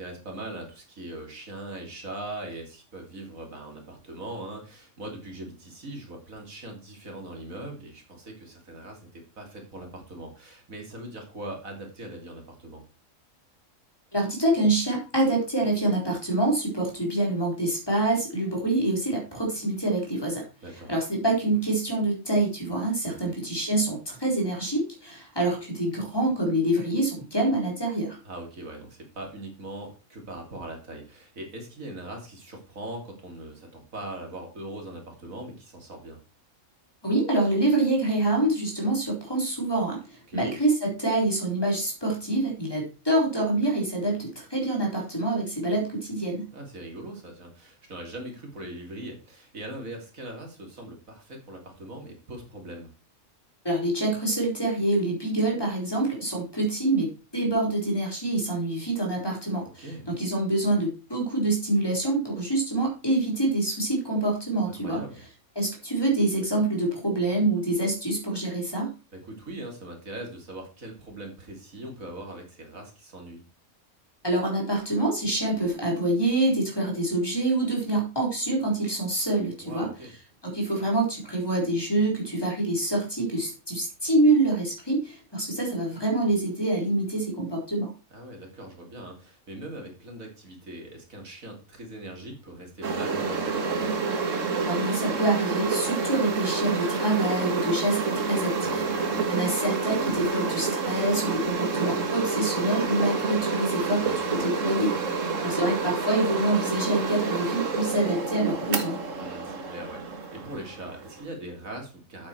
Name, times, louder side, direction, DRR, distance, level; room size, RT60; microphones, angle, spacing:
voice 1, 0.0-12.8 20.6-20.9 23.0-23.3 28.2-36.2 40.3-40.5 46.5-52.9 59.6-60.0 64.8-65.2 69.1-73.4 79.6-80.1 88.1-93.9 98.6-99.2 104.0-104.4 109.2-112.3, right 1 dB, 90° right, 2 dB, 3.3 m, -41 dB
voice 2, 14.1-20.5 20.9-28.2 37.0-46.5 53.6-57.1 57.3-65.0 65.6-68.9 74.2-79.9 80.4-87.9 94.7-109.0, right 2 dB, 15° left, -1 dB, 4.1 m, -26 dB
Boiling and Steam, 92.8-111.3, right 4 dB, 70° right, 1.9 m, -29 dB
8.7 x 8.6 x 4.6 m, 0.33 s
omnidirectional pair, 1.4 m